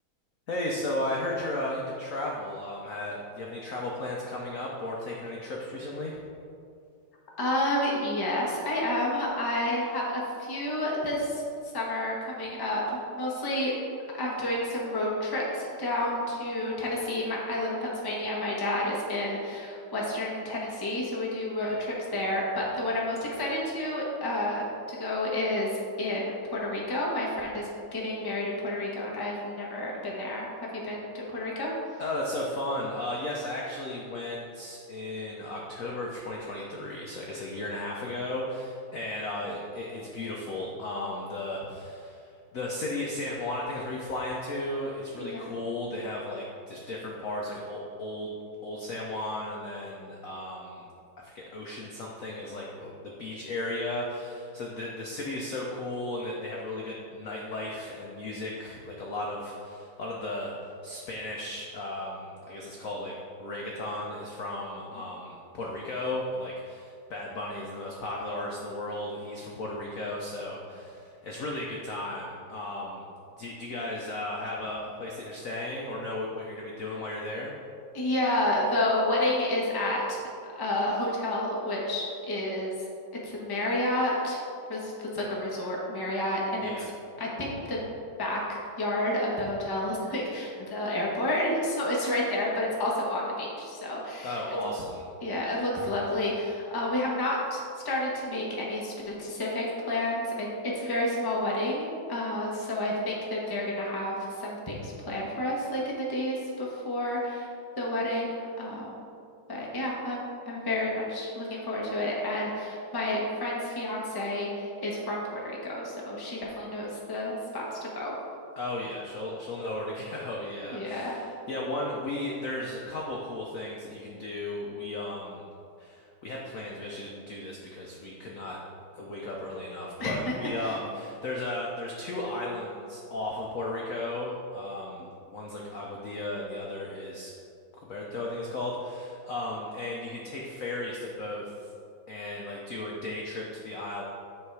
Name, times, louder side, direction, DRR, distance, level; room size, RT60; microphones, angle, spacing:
voice 1, 0.5-6.2 32.0-48.4 48.6-50.9 51.2-73.0 73.4-77.5 86.6-86.9 94.2-95.0 118.6-125.4 125.8-128.6 128.9-135.0 135.3-137.3 137.8-141.7 142.1-144.0, left 1 dB, 70° left, -2 dB, 0.8 m, -35 dB
voice 2, 7.4-11.4 11.7-13.7 14.2-25.7 26.0-31.7 45.1-45.4 77.9-80.2 80.5-82.7 83.2-84.4 84.7-86.7 87.2-87.8 88.2-94.7 95.2-107.5 107.8-109.0 109.5-118.1 120.7-121.2 130.0-130.4 130.6-130.8, left 1 dB, 20° left, -3 dB, 0.6 m, -30 dB
9.5 x 3.6 x 4.7 m, 2.5 s
omnidirectional pair, 2.3 m